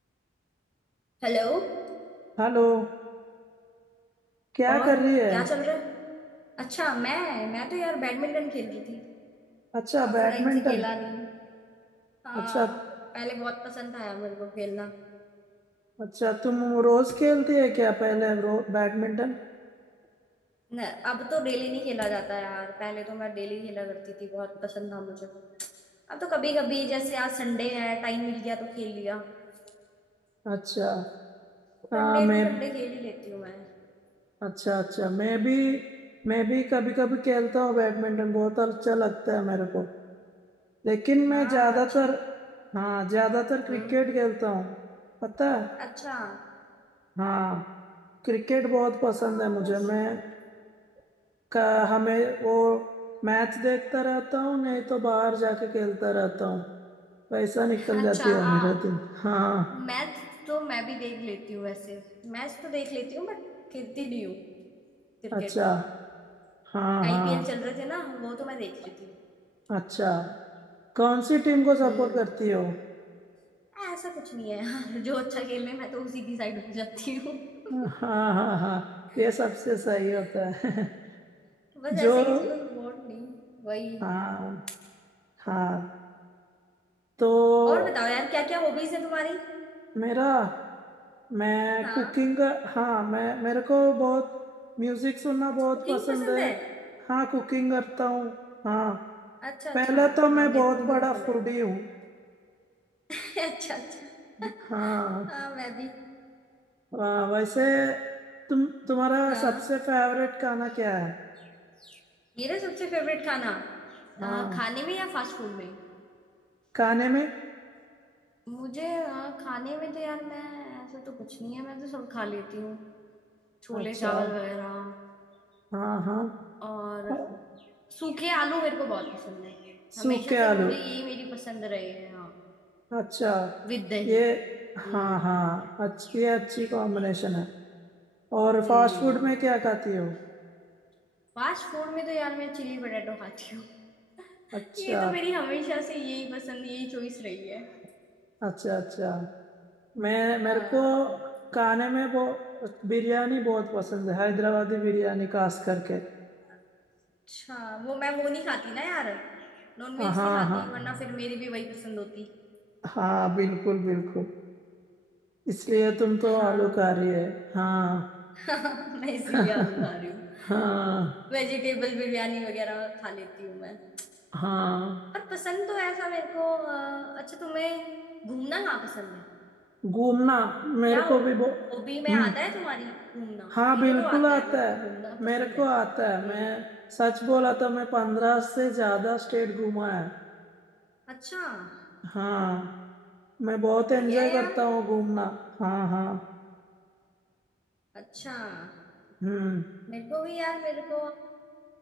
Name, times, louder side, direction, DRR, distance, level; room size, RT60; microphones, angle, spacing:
voice 1, 1.2-1.7 4.7-5.0 5.3-5.8 6.6-9.1 10.0-11.3 12.2-12.8 13.1-14.9 20.7-25.3 25.6-25.7 26.1-29.2 31.9-33.7 41.3-42.1 43.7-44.0 45.8-46.4 49.2-49.7 57.8-58.8 59.7-60.1 60.5-63.4 63.7-64.4 65.2-65.5 67.0-69.2 71.8-72.3 73.7-77.4 77.6-77.9 79.1-79.3 80.1-80.3 81.7-84.0 87.7-89.4 91.8-92.2 95.9-96.6 99.4-101.4 103.1-104.1 104.4-105.0 105.3-106.0 109.3-109.6 111.8-112.0 112.4-113.6 114.2-115.8 118.5-122.8 123.6-124.9 126.6-127.2 127.9-132.3 133.6-134.2 134.8-135.3 136.0-136.1 138.6-139.3 141.4-143.7 144.2-147.8 150.4-150.9 157.3-159.2 159.8-162.3 166.2-166.8 168.4-170.6 171.3-173.8 175.1-177.9 178.2-179.3 180.9-181.3 181.7-185.6 186.2-186.5 191.1-191.7 194.0-194.6 197.9-198.7 199.9-201.1, equal, 5° left, 3 dB, 2.4 m, -33 dB
voice 2, 2.4-2.9 4.6-5.5 9.7-10.8 12.3-12.7 16.0-19.4 30.5-31.0 31.9-32.6 34.4-35.8 36.2-39.9 40.8-42.2 42.7-44.7 45.2-45.7 47.2-47.7 48.2-50.2 51.5-52.8 53.2-56.6 57.3-59.7 65.3-65.9 66.7-67.4 69.7-70.4 71.0-72.8 77.7-78.9 79.2-80.9 81.9-82.5 84.0-84.6 85.4-85.9 87.2-87.9 89.9-90.6 91.3-94.3 94.8-96.5 97.0-98.3 98.6-99.0 99.7-101.9 104.4-105.3 106.9-108.0 108.5-111.2 114.2-114.6 116.7-117.3 123.7-124.3 125.7-126.4 127.1-127.4 129.9-130.8 132.9-133.5 134.0-134.4 134.8-137.5 138.3-140.2 144.5-145.1 148.4-149.3 150.0-151.2 151.5-156.0 160.0-160.7 162.8-164.3 165.5-168.0 169.3-169.9 170.4-171.1 174.3-175.0 179.8-181.5 182.1-182.3 183.5-184.8 185.2-186.6 186.9-190.1 192.0-192.7 193.4-196.2 199.2-199.6, right 1 dB, 15° right, 6 dB, 0.7 m, -25 dB
28.5 x 23.0 x 6.9 m, 2.3 s
head